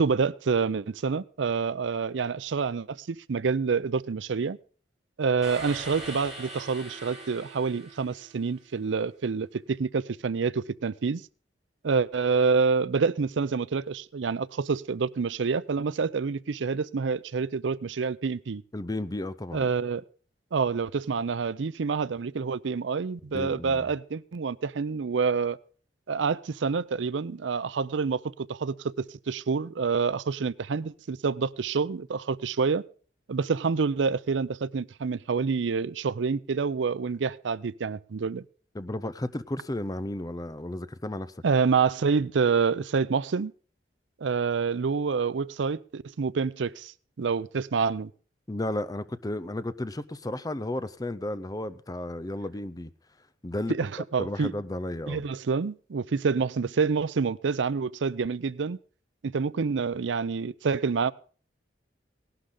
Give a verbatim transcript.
بدأت من سنة آه، آه، يعني أشتغل على نفسي في مجال إدارة المشاريع. آه، أنا اشتغلت بعد التخرج، اشتغلت حوالي خمس سنين في ال في ال في التكنيكال، في الفنيات وفي التنفيذ. آه، بدأت من سنة زي ما قلت لك أش- يعني أتخصص في إدارة المشاريع. فلما سألت قالوا لي في شهادة اسمها شهادة إدارة مشاريع البي إم بي. البي ام بي اه طبعا. اه آه، لو تسمع عنها، دي في معهد امريكي اللي هو البي ام اي. بي ام اي بقدم وامتحن، وقعدت سنه تقريبا آه، احضر. المفروض كنت حاطط خطه ست شهور آه، اخش الامتحان، بس بسبب ضغط الشغل اتاخرت شويه. بس الحمد لله اخيرا دخلت الامتحان من حوالي شهرين كده، و- ونجحت، عديت يعني الحمد لله. برافو. خدت الكورس مع مين ولا ولا ذاكرتها مع نفسك؟ آه، مع السيد آه، السيد محسن. آه، له آه، ويب سايت اسمه بيمتريكس، لو تسمع عنه. لا لا، انا كنت انا كنت اللي شفته الصراحه اللي هو رسلان ده اللي هو بتاع يلا بي ام بي. ده اللي في كان اكتر اه واحد في قد عليا في اه. اصلا، وفي سيد محسن. بس سيد محسن ممتاز، عامل ويب سايت جميل جدا. انت ممكن آه، يعني تسجل معاه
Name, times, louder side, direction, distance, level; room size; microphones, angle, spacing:
voice 1, 0.0-4.6 5.2-11.2 11.8-18.6 19.5-20.0 20.5-25.6 26.1-32.8 33.3-38.4 41.4-43.5 44.2-46.9 47.2-48.1 53.7-54.5 55.1-58.8 59.2-61.1, right 5 dB, 85° right, 0.5 m, -27 dB
sound 1, 5.4-8.6, right 2 dB, ahead, 6.4 m, -41 dB
voice 2, 18.7-19.7 23.3-23.9 38.7-41.3 48.5-52.9 53.4-53.7 54.2-55.2, left 1 dB, 20° left, 0.6 m, -33 dB
18.0 x 11.5 x 3.8 m
head